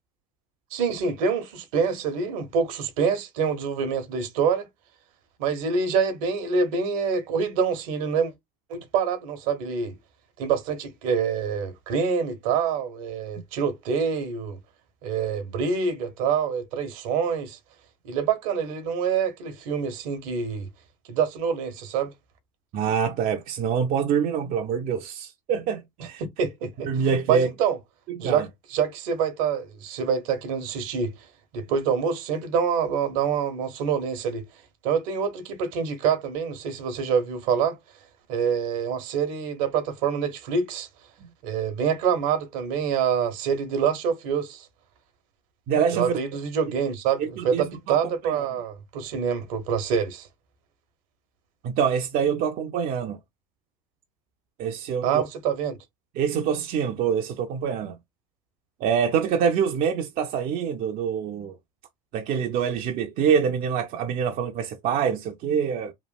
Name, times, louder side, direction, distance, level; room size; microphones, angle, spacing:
voice 1, 0.7-4.7 5.4-8.3 8.7-9.9 10.4-14.6 15.0-17.6 18.0-20.7 21.1-22.1 26.2-26.9 27.3-27.8 28.2-31.1 31.5-34.4 34.8-37.7 38.3-40.9 41.4-44.7 45.9-50.3 55.0-55.8, right 6 dB, 75° right, 0.9 m, -26 dB
voice 2, 22.7-26.2 26.8-27.5 28.1-28.5 45.7-46.2 47.2-48.0 48.2-48.5 51.6-53.2 54.6-55.2 56.2-58.0 58.8-61.5 62.1-65.9, right 7 dB, 55° right, 0.5 m, -25 dB
3.1 x 2.5 x 2.3 m
hypercardioid pair, 75°, 17 cm